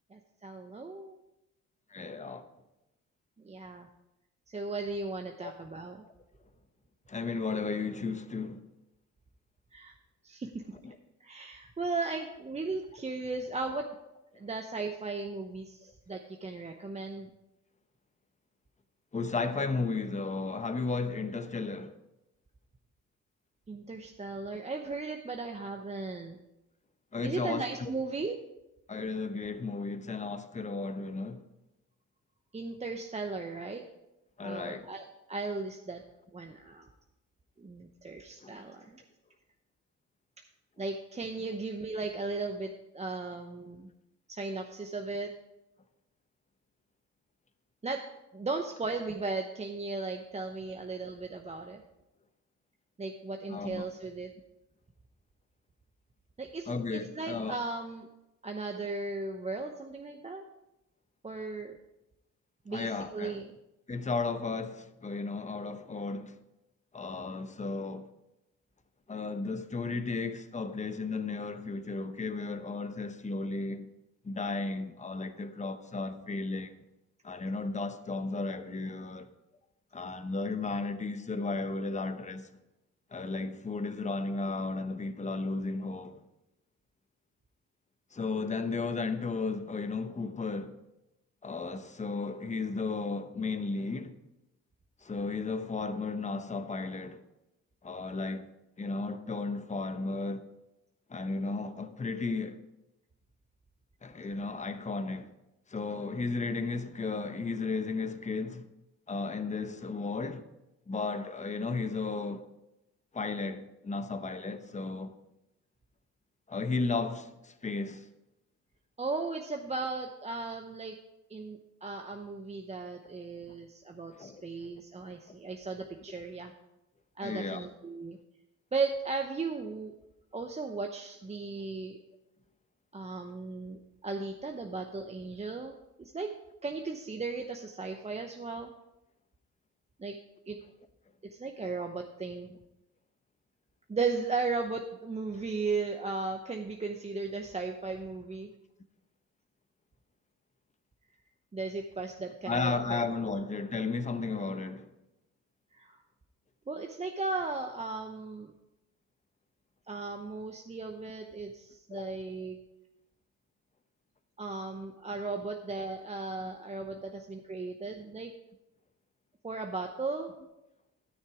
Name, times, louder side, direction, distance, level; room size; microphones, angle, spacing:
voice 1, 0.1-1.1 3.4-3.9 4.5-6.0 9.7-9.9 10.2-10.5 11.2-13.8 14.3-17.3 23.7-26.4 27.2-28.4 32.5-33.8 34.4-36.0 36.3-36.9 37.6-39.0 40.8-43.9 44.3-45.3 47.8-48.0 48.3-51.8 53.0-54.3 56.4-58.1 58.4-60.5 61.2-61.8 62.7-63.5 119.0-121.0 121.3-126.5 127.2-128.2 128.7-130.0 130.3-132.0 132.9-136.3 136.6-138.7 140.0-140.2 140.5-140.6 141.3-142.5 143.9-148.5 151.5-153.0 153.3-153.4 155.7-156.0 156.7-158.5 159.9-162.6 164.4-168.3 169.4-170.3, right 3 dB, 20° right, 0.8 m, -36 dB
voice 2, 1.9-2.5 5.4-5.5 7.1-8.6 10.8-10.9 19.1-21.9 27.1-27.9 28.9-31.4 34.4-34.9 38.4-38.6 53.5-53.9 56.7-57.6 62.7-63.4 63.9-66.4 66.9-68.1 69.1-73.9 74.2-76.7 77.2-79.3 79.9-82.5 83.1-86.2 88.1-90.8 91.4-94.1 95.0-97.2 97.8-98.5 98.8-100.5 101.1-102.6 104.0-105.3 105.7-108.7 109.1-110.4 110.9-112.4 113.1-115.2 116.5-118.1 124.2-124.4 127.2-127.7 152.5-154.9 161.9-162.1, left 3 dB, 25° left, 0.9 m, -34 dB
12.5 x 6.5 x 4.9 m
cardioid pair, 90°, 30 cm